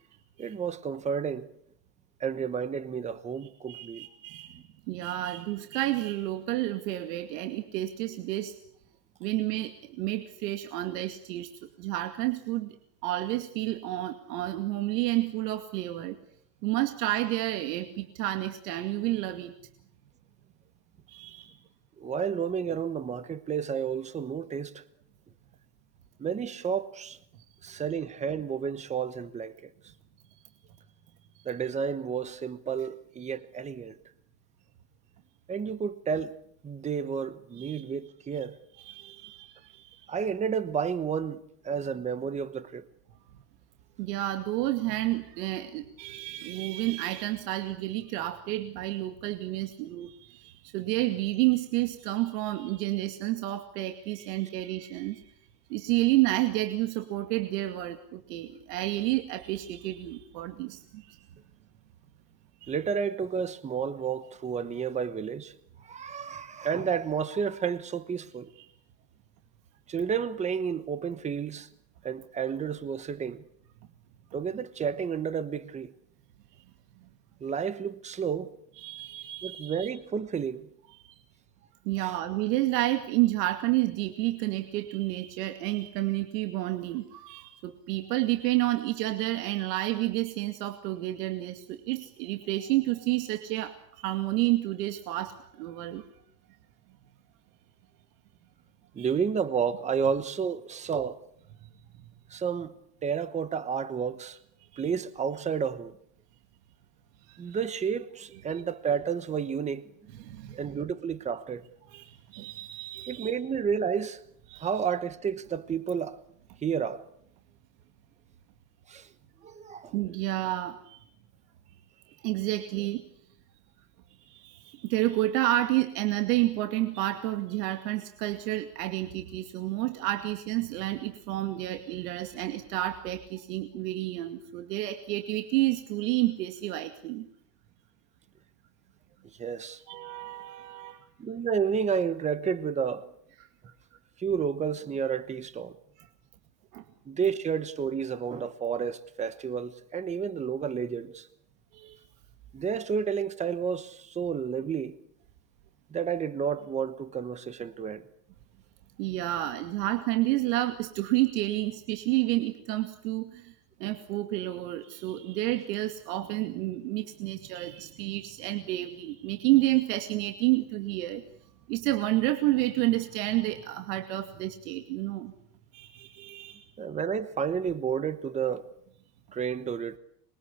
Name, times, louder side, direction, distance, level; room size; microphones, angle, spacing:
voice 1, 0.4-1.5 2.2-4.1 22.0-24.8 26.2-27.2 27.6-29.7 31.4-34.0 35.5-36.4 36.6-38.6 40.1-41.4 41.6-42.9 62.7-65.5 65.8-68.5 69.9-71.7 72.0-73.4 74.3-75.9 77.4-78.5 79.4-80.7 82.0-82.1 98.9-101.2 102.3-102.7 103.0-104.4 104.8-105.9 107.4-109.9 110.5-111.6 113.1-114.2 114.6-116.2 116.6-117.0 118.9-119.1 119.4-120.0 139.4-139.8 141.2-143.1 144.2-145.7 147.1-151.3 152.5-154.9 155.9-158.0 176.8-178.7 179.3-180.0, right 7 dB, 15° right, 1.1 m, -31 dB
voice 2, 3.7-8.5 9.2-11.5 11.8-12.8 13.0-16.2 16.6-19.5 21.1-21.5 27.3-27.5 31.4-31.5 37.6-37.8 38.7-40.1 44.0-55.3 55.7-61.2 62.6-62.7 68.6-68.7 78.8-79.9 80.9-81.2 81.9-96.0 99.0-99.1 104.7-104.8 107.3-107.6 108.5-108.6 110.2-110.8 111.9-113.3 114.5-114.7 119.4-119.5 119.9-121.0 122.1-123.0 124.2-137.3 139.9-141.0 143.4-143.7 146.0-146.1 146.7-146.8 151.7-152.0 159.0-163.5 163.8-171.2 171.7-175.3 175.7-176.6, right 17 dB, 75° right, 2.4 m, -30 dB
26.5 x 23.0 x 8.4 m
cardioid pair, 170°, 48 cm